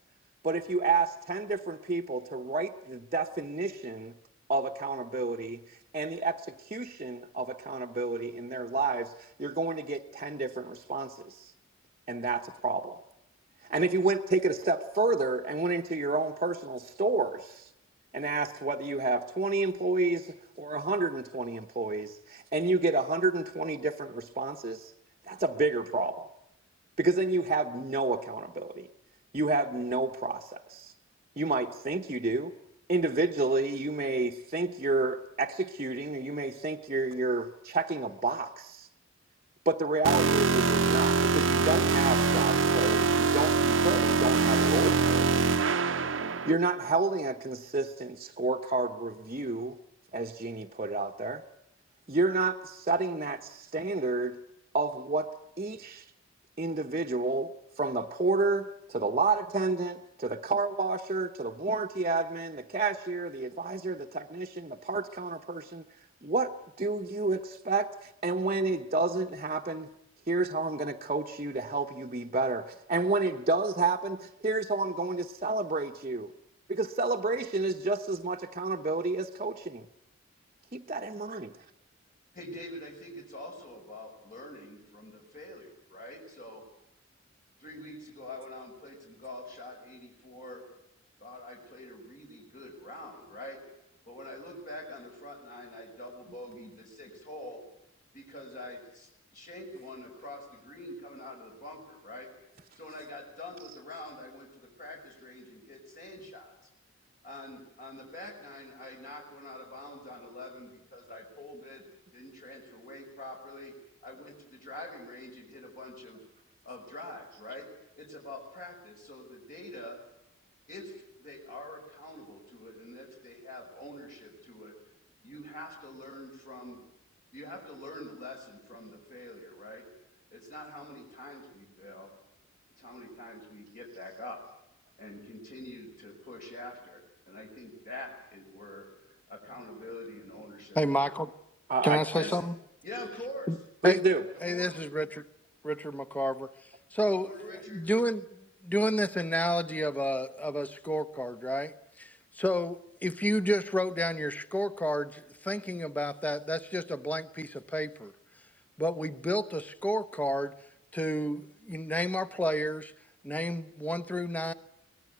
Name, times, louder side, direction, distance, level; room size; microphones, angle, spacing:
voice 1, 0.4-4.1 4.5-11.5 12.1-13.0 13.7-17.7 18.1-24.9 25.3-26.3 27.0-28.9 29.3-30.9 31.4-32.5 32.9-38.9 39.6-45.5 46.4-49.8 50.1-51.4 52.1-54.4 54.7-56.1 56.6-65.8 66.2-69.9 70.3-76.3 76.7-79.9 80.7-81.5 141.7-142.0 143.8-144.2, right 3 dB, 35° right, 1.0 m, -30 dB
sound 1, 40.0-46.5, right 4 dB, 85° right, 0.9 m, -24 dB
voice 2, 82.3-86.6 87.6-90.7 91.2-93.6 94.1-97.6 98.1-102.3 102.8-106.5 107.2-111.9 112.1-113.7 114.0-116.2 116.6-120.0 120.7-124.7 125.2-126.8 127.3-129.9 130.3-132.1 132.8-134.4 135.0-138.9 139.3-141.2 142.1-142.4 142.8-143.6 144.4-144.8 147.1-147.8, left 1 dB, 45° left, 5.7 m, -45 dB
voice 3, 140.8-141.3 141.8-142.5 143.5-143.6 143.8-144.0 144.4-145.2 145.6-146.5 146.9-148.2 148.6-158.1 158.8-160.5 160.9-162.9 163.2-164.5, equal, 10° left, 0.9 m, -30 dB
24.5 x 19.0 x 9.3 m
head